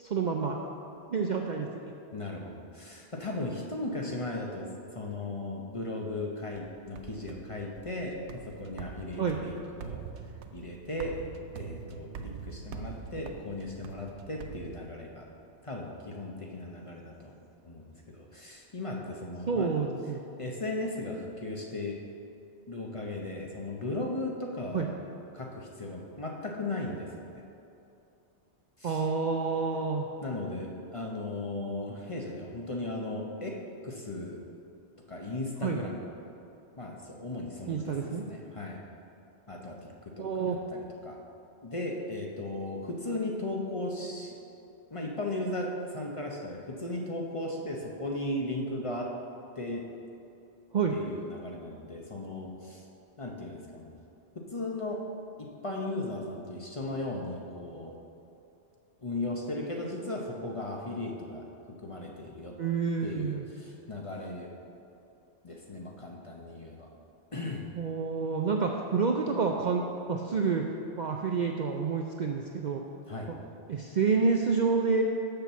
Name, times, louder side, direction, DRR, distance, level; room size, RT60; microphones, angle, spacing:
voice 1, 0.0-0.6 1.1-1.7 9.2-9.4 19.5-20.2 24.7-24.9 28.8-30.1 35.6-35.8 37.7-38.2 40.2-40.6 50.7-50.9 62.6-63.5 67.8-70.6 71.0-72.8 73.7-75.0, right 5 dB, 55° right, 2 dB, 0.5 m, -28 dB
voice 2, 2.1-10.0 10.5-11.2 11.5-15.3 15.6-17.3 17.6-19.7 20.4-22.0 22.7-24.9 25.3-27.4 28.8-29.0 30.2-33.6 33.8-34.4 35.1-36.1 36.8-38.0 38.2-38.8 39.5-41.2 41.6-44.4 44.9-49.1 49.6-49.8 50.9-52.8 53.2-53.9 54.4-55.0 55.4-57.9 59.0-62.6 63.0-64.5 65.4-66.9 67.3-67.7 73.1-73.3, left 2 dB, 30° left, 0 dB, 0.8 m, -36 dB
sound 1, 6.6-15.3, right 6 dB, 75° right, 0.9 m, -44 dB
6.8 x 5.9 x 6.9 m, 2.7 s
omnidirectional pair, 1.2 m